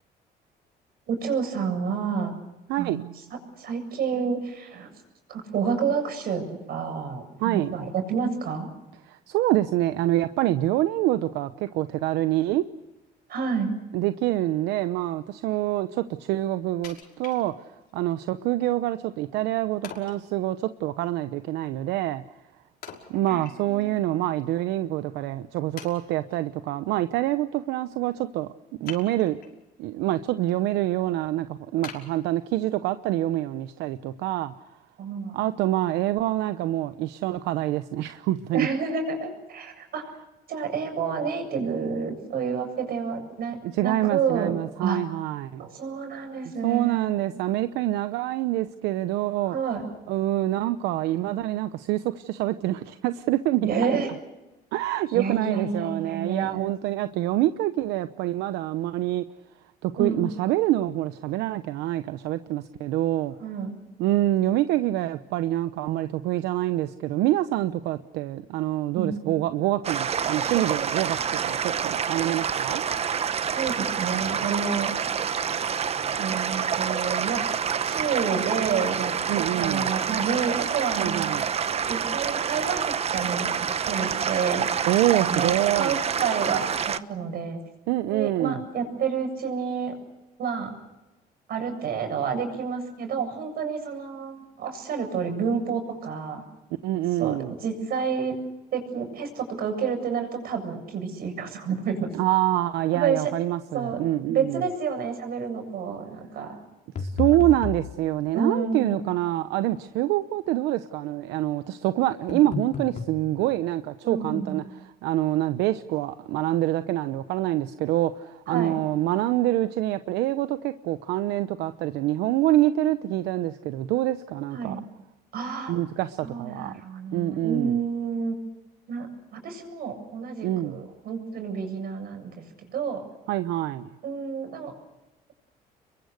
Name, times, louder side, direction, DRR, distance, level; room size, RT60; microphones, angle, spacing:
voice 1, 1.1-2.3 2.8-4.9 5.3-8.7 13.3-13.7 23.1-23.9 35.0-35.4 38.5-40.1 40.5-44.5 44.8-45.0 45.6-47.1 49.5-49.8 53.6-54.2 55.1-56.7 60.0-60.3 63.4-63.8 68.9-69.3 73.5-74.9 76.2-79.1 79.4-81.3 81.9-83.5 83.9-84.7 85.1-87.6 88.1-89.9 90.4-90.7 91.5-96.4 97.2-98.3 98.7-102.1 102.9-103.3 103.7-104.0 104.3-106.6 108.3-109.0 114.0-114.6 118.5-118.7 124.5-124.8 125.3-125.7 126.2-128.4 128.9-133.0 134.0-134.7, right 6 dB, 65° right, 5 dB, 7.7 m, -29 dB
voice 2, 2.7-3.0 7.4-7.7 9.1-12.6 13.9-17.5 17.9-22.2 23.1-28.5 28.8-29.4 29.8-34.5 35.3-38.7 43.8-45.6 46.6-49.5 50.1-53.7 54.7-59.2 59.8-63.3 64.0-72.8 79.3-79.9 81.0-81.4 84.9-86.0 87.9-88.6 96.8-97.5 102.2-104.6 107.0-114.6 115.0-124.8 125.7-126.7 127.1-127.8 130.4-130.8 133.3-133.9, right 15 dB, 90° right, 11 dB, 0.9 m, -26 dB
Wood, 16.8-17.9 18.4-18.5 19.8-20.2 22.8-23.9 24.3-24.4 25.1-25.2 25.8-26.4 28.8-29.6 30.1-30.5 30.9-31.0 31.8-32.8 33.3-33.4, left 7 dB, 70° left, 5.8 m, -44 dB
sound 1, 69.8-87.0, right 7 dB, 35° right, 1.0 m, -27 dB
sound 2, 107.0-107.9 112.3-113.2, left 5 dB, 50° left, 4.3 m, -31 dB
30.0 x 23.0 x 6.6 m, 1.0 s
cardioid pair, 110°, 17 cm